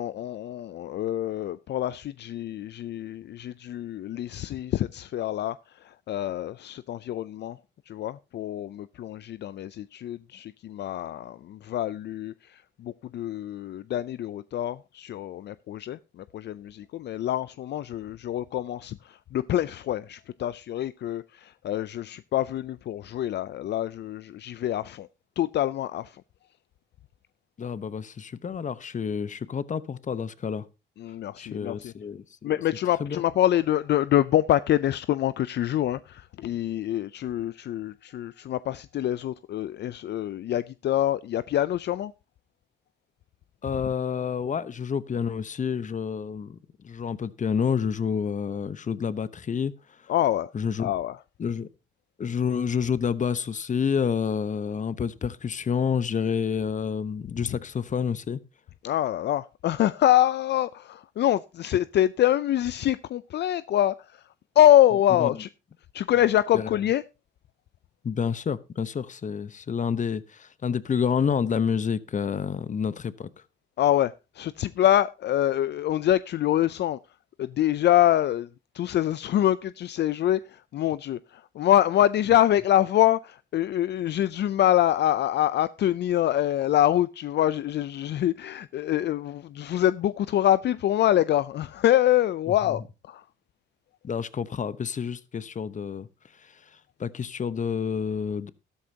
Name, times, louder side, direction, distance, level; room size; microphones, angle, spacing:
voice 1, 0.0-7.6 7.9-25.1 25.4-26.2 31.0-31.9 32.4-42.1 50.1-50.5 50.8-51.2 58.8-64.2 64.6-65.5 65.9-67.0 73.8-77.0 77.4-78.5 78.7-92.8 93.1-93.2, left 12 dB, 60° left, 0.5 m, -25 dB
voice 2, 27.6-30.6 31.4-32.6 33.0-33.2 43.6-46.6 46.8-49.7 50.5-50.9 51.4-51.7 52.2-58.4 65.2-65.3 66.5-66.8 68.0-73.3 94.0-96.1 96.4-96.5 97.0-98.5, left 6 dB, 40° left, 1.0 m, -29 dB
13.0 x 12.5 x 2.8 m
cardioid pair, 90°, 20 cm